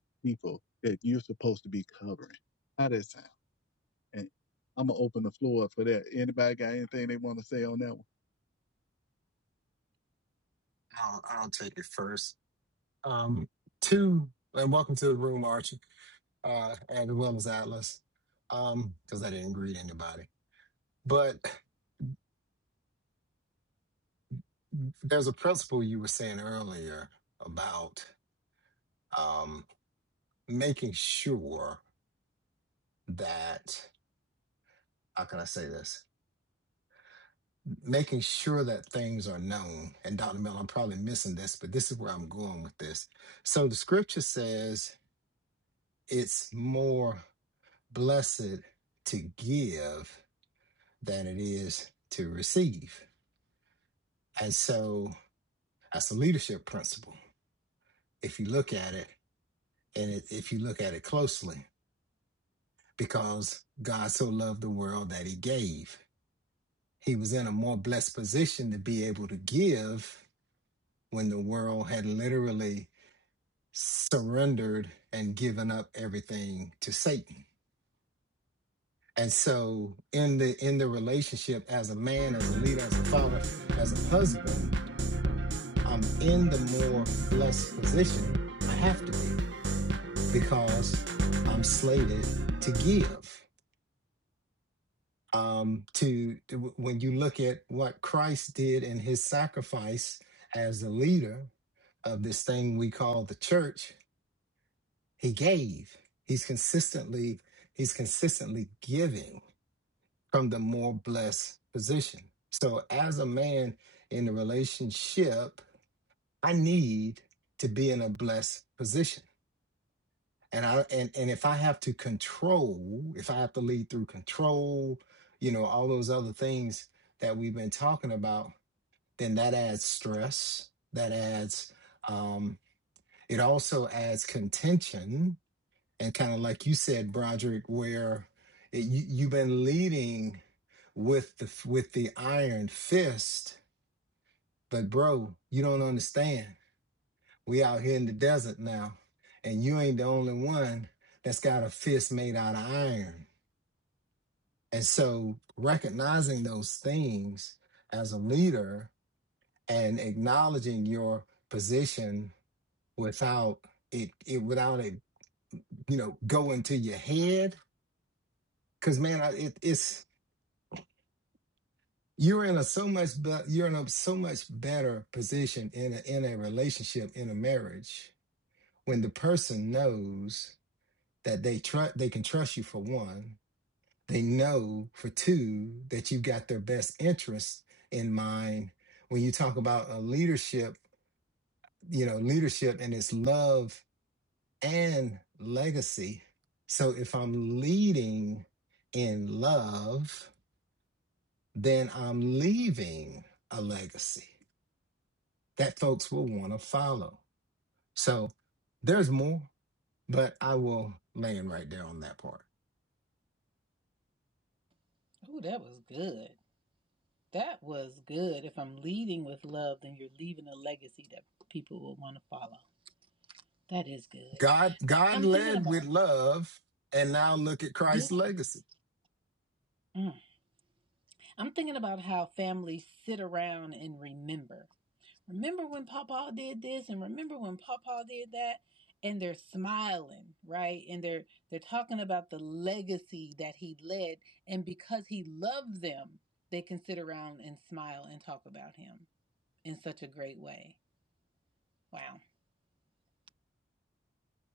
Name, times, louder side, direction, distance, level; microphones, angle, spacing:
voice 1, 0.2-0.6 0.8-2.4 2.8-3.3 4.1-4.3 4.8-8.0, left 3 dB, 70° left, 1.0 m, -32 dB
voice 2, 10.9-12.3 13.0-13.5 13.8-16.2 16.4-18.0 18.5-20.3 21.0-21.6 22.0-22.1 24.3-24.4 24.7-27.1 27.4-28.1 29.1-29.6 30.5-31.8 33.1-33.9 35.2-36.0 37.1-37.3 37.6-44.9 46.1-47.3 47.9-48.6 49.1-50.2 51.0-53.0 54.3-55.2 55.9-57.3 58.2-59.1 59.9-61.7 63.0-66.0 67.0-70.2 71.1-72.8 73.7-77.4 79.2-84.8 85.8-89.4 90.3-91.0 91.5-92.3 92.6-93.4 95.3-100.2 100.5-101.5 102.0-103.9 105.2-106.0 106.3-107.4 107.8-109.4 110.3-112.2 112.6-113.8 114.1-115.5 116.4-117.1 117.6-119.2 120.5-125.0 125.4-126.8 127.2-128.5 129.2-130.7 130.9-131.7 132.0-132.6 133.3-135.4 136.0-138.3 138.7-140.4 141.0-143.6 144.7-146.5 147.5-149.0 149.4-150.9 151.2-153.2 154.7-157.5 157.9-158.9 159.7-161.2 161.5-162.3 163.0-163.6 163.9-165.0 165.5-165.6 165.9-167.6 168.8-170.0 170.7-170.8 172.2-178.1 178.9-180.5 181.2-183.3 184.1-187.6 187.9-188.7 189.1-190.8 191.8-193.8 194.6-196.2 196.7-198.4 198.9-200.3 201.5-204.3 205.6-207.2 208.0-208.3 208.8-209.5 210.1-212.4 224.4-226.6 226.9-228.4, right 3 dB, 60° right, 1.2 m, -30 dB
sound 1, 82.2-93.2, right 1 dB, 80° right, 1.6 m, -31 dB
voice 3, 215.2-216.3 217.3-221.2 221.5-222.6 223.7-224.4 224.9-225.8 227.9-228.1 229.9-230.3 231.2-234.7 235.0-238.6 239.0-246.2 246.5-249.0 249.6-250.7 251.9-252.2, right 2 dB, 30° right, 1.5 m, -39 dB
head